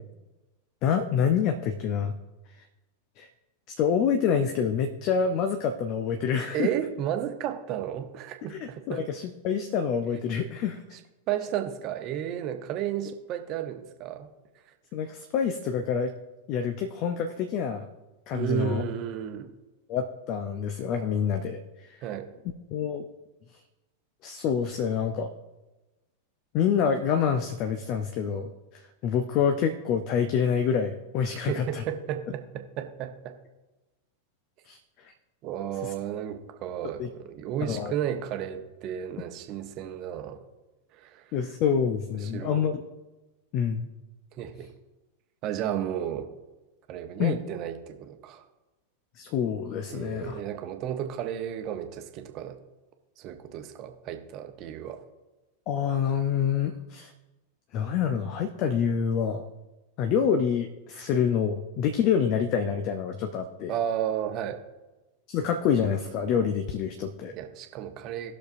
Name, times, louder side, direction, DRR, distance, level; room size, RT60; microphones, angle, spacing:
voice 1, 0.8-2.1 3.2-3.3 3.8-6.7 8.5-10.8 14.9-16.1 16.5-17.9 18.3-18.8 19.9-22.0 22.7-23.1 24.2-25.3 26.5-31.8 34.7-35.1 35.8-35.9 37.0-37.1 37.7-37.9 41.3-42.8 43.5-43.9 47.2-47.4 49.2-50.4 55.7-57.1 57.7-59.4 60.0-63.7 65.3-67.3, left 7 dB, 40° left, 6 dB, 0.7 m, -27 dB
voice 2, 6.5-9.1 10.9-11.0 11.3-14.3 18.3-19.5 22.0-22.3 31.5-33.4 35.4-40.4 40.9-41.3 42.2-42.6 44.3-44.7 45.4-46.3 46.9-48.4 49.9-52.6 53.2-55.0 63.7-64.6 67.3-68.3, right 10 dB, 40° right, 6 dB, 1.0 m, -33 dB
18.5 x 6.6 x 2.6 m, 1.1 s
figure-of-eight pair, 90°, 0 cm